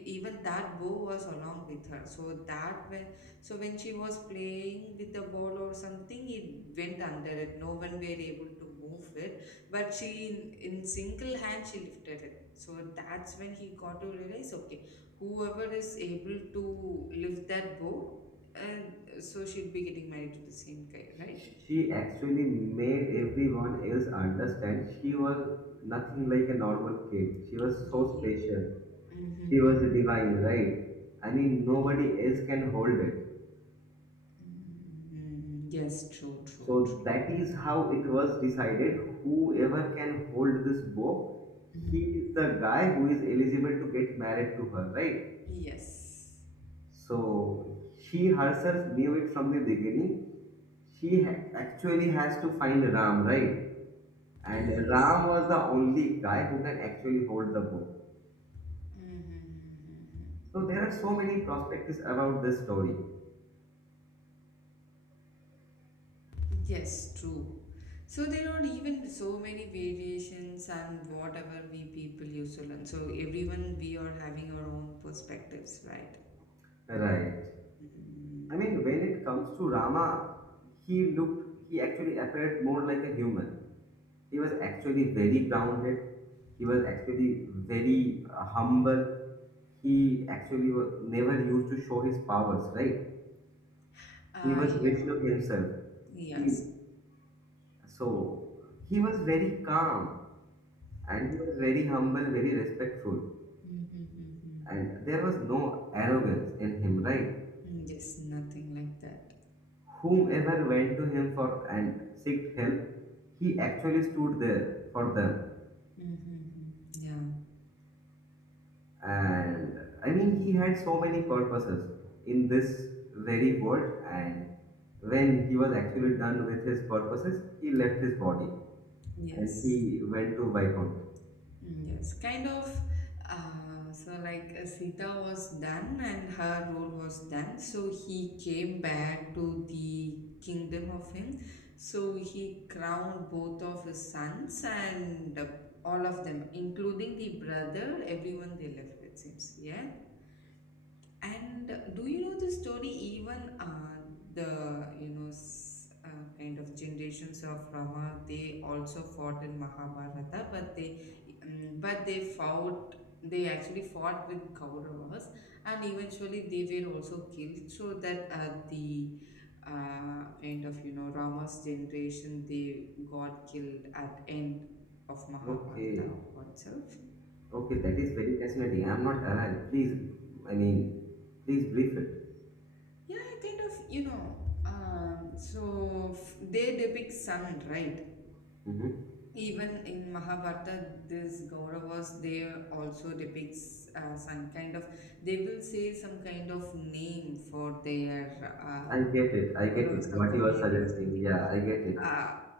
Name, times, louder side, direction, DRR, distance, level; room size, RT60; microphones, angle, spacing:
voice 1, 0.0-12.3 12.7-18.1 18.5-21.4 27.8-28.3 29.1-29.9 34.4-36.7 41.7-42.0 45.5-46.2 54.5-54.9 58.7-60.3 66.4-67.5 67.8-76.1 77.8-78.6 93.9-95.1 96.1-96.5 103.6-104.7 107.6-109.2 116.0-117.3 129.2-129.5 131.6-145.6 145.8-149.9 151.2-155.6 156.0-162.8 163.2-174.6 175.1-176.8 183.1-188.0 189.3-193.7 193.9-199.0 199.7-200.9 202.0-202.3, left 1 dB, 50° left, 2 dB, 1.0 m, -38 dB
voice 2, 21.4-28.7 29.5-30.8 31.2-33.2 36.7-41.3 41.9-45.2 47.1-47.7 48.0-50.2 51.0-53.7 54.4-57.9 60.5-63.1 76.9-77.4 78.5-80.3 80.9-81.3 81.7-83.5 84.3-86.1 86.6-89.2 89.8-93.1 94.4-95.8 96.4-96.6 98.0-98.5 98.9-100.1 101.1-103.3 104.7-107.4 109.9-112.9 113.4-115.4 119.0-121.9 122.2-122.9 123.1-124.5 125.0-128.6 129.3-130.9 175.4-176.2 177.5-181.0 181.5-182.2 188.7-189.0 198.9-202.0, right 1 dB, 15° right, 1 dB, 0.7 m, -29 dB
12.0 x 4.9 x 3.5 m, 1.0 s
head